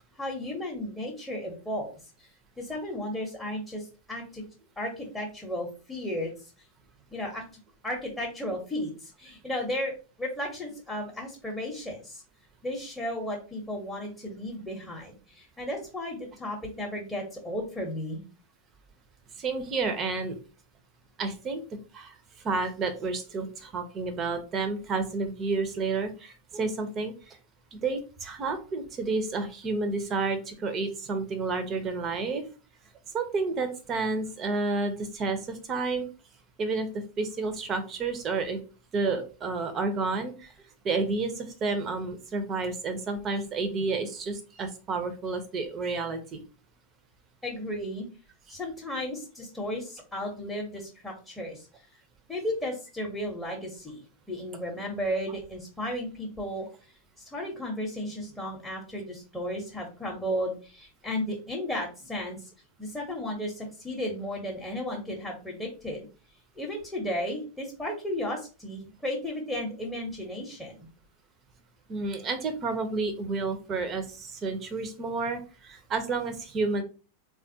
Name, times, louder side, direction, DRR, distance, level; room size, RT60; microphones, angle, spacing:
voice 1, 0.2-1.9 2.2-2.3 2.6-4.4 4.8-6.3 7.1-7.4 7.8-12.2 12.6-18.2 47.4-48.1 48.5-51.7 52.3-56.7 57.2-62.5 62.8-66.0 66.6-70.9, left 1 dB, 5° left, -2 dB, 0.9 m, -34 dB
voice 2, 19.4-20.4 21.2-21.6 21.9-22.2 22.4-27.4 27.7-32.4 33.1-36.1 36.6-36.9 37.2-38.6 38.9-40.5 40.8-46.4 71.9-76.8, right 3 dB, 30° right, 8 dB, 0.7 m, -30 dB
3.7 x 2.4 x 2.7 m, 0.35 s
figure-of-eight pair, 90°, 0 cm